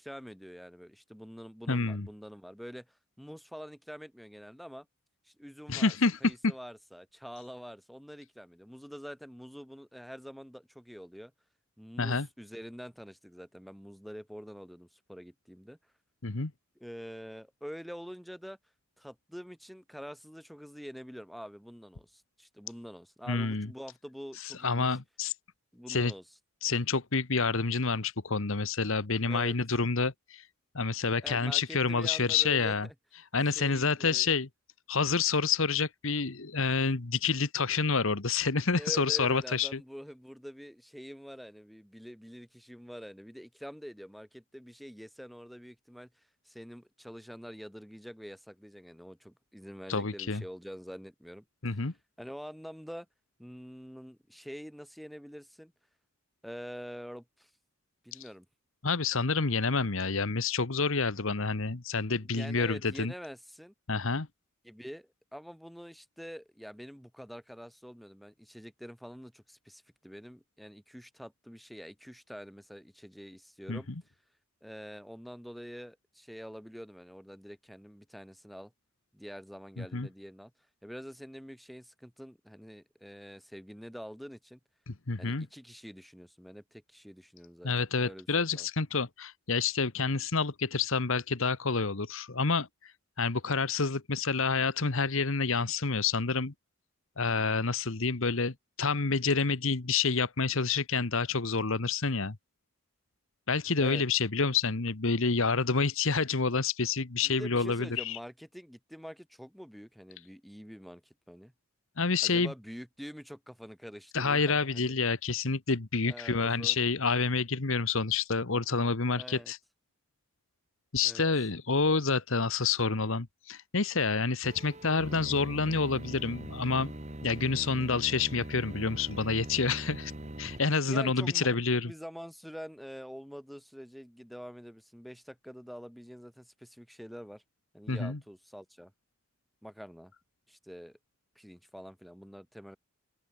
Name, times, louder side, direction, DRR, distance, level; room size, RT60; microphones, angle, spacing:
voice 1, 0.0-4.9 5.2-6.0 6.2-11.3 11.8-15.8 16.8-18.6 19.0-25.0 25.7-26.2 29.3-29.6 31.2-32.7 33.4-34.3 38.8-51.4 51.7-51.8 52.2-53.1 53.4-55.7 56.4-57.5 58.0-58.5 62.2-63.7 64.6-73.9 74.6-78.7 79.1-80.5 80.8-84.6 85.2-87.7 88.0-88.7 103.8-104.0 107.2-111.5 112.2-114.9 116.0-116.8 119.2-119.5 121.0-121.2 130.8-131.5 131.8-137.4 137.7-138.9 139.6-140.1 140.5-141.0 141.4-142.8, equal, ahead, 7.6 m, -46 dB
voice 2, 1.7-2.1 5.7-6.2 12.0-12.3 16.2-16.5 23.3-23.7 24.4-25.3 25.9-26.1 26.6-30.4 30.7-32.9 33.3-34.5 34.9-39.8 49.9-50.4 51.6-51.9 58.1-58.2 58.8-63.1 63.9-64.3 73.7-73.8 79.8-80.1 84.9-85.5 87.6-92.9 93.2-96.5 97.2-102.4 103.5-108.2 112.0-112.5 114.1-119.6 120.9-126.9 127.2-130.1 130.4-131.9 137.9-138.2, left 4 dB, 70° left, 1.2 m, -28 dB
sound 1, 124.4-130.6, right 1 dB, 30° right, 2.5 m, -42 dB
open air
head